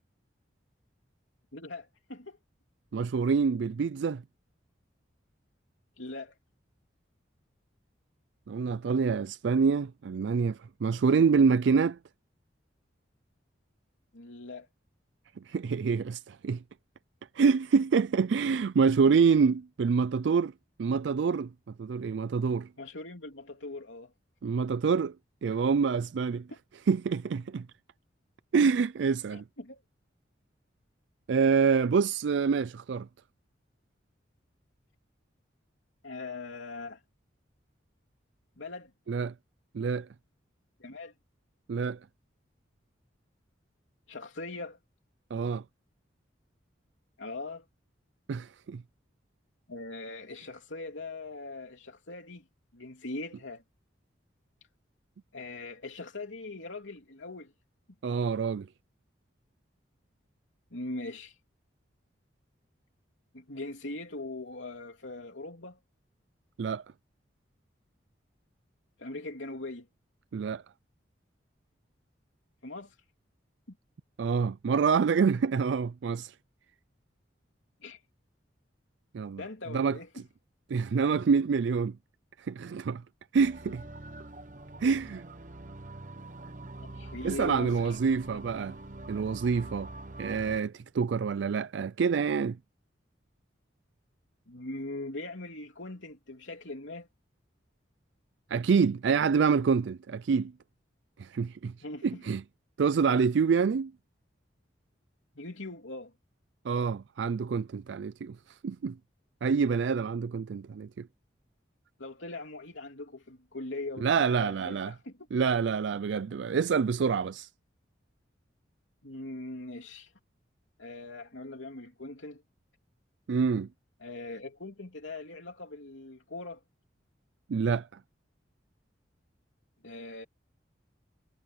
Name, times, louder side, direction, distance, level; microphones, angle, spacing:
voice 1, 1.5-2.4 6.0-6.3 14.1-14.7 22.8-24.1 26.5-26.6 29.3-29.8 36.0-37.0 38.6-38.9 40.8-41.1 44.1-44.8 47.2-47.6 49.7-52.4 52.7-53.6 55.3-57.5 60.7-61.4 63.3-65.8 69.0-69.9 72.6-73.0 73.7-73.8 77.8-78.0 79.3-80.1 84.8-85.0 86.8-88.0 94.5-97.1 101.8-102.1 105.3-106.1 112.0-115.2 119.0-120.1 120.8-122.4 124.0-126.6 129.8-130.2, left 2 dB, 85° left, 3.2 m, -41 dB
voice 2, 2.9-4.2 8.5-12.0 15.5-16.6 17.4-20.5 20.8-21.5 21.8-22.7 24.4-25.1 25.4-26.5 26.9-27.7 28.5-29.4 31.3-33.1 39.1-39.3 39.7-40.1 41.7-42.0 45.3-45.6 48.3-48.8 58.0-58.7 66.6-66.8 70.3-70.6 74.2-76.3 79.1-79.4 79.7-80.0 80.7-81.9 82.4-83.0 83.3-83.8 84.8-85.2 87.2-88.7 89.1-89.9 90.2-92.6 98.5-100.5 101.2-101.7 102.0-102.4 102.8-103.9 106.7-108.4 108.6-109.0 109.4-111.1 114.0-114.9 115.3-117.5 123.3-123.7 127.5-127.9, right 5 dB, 70° right, 0.4 m, -26 dB
sound 1, 83.4-90.6, right 2 dB, 40° right, 1.0 m, -44 dB
head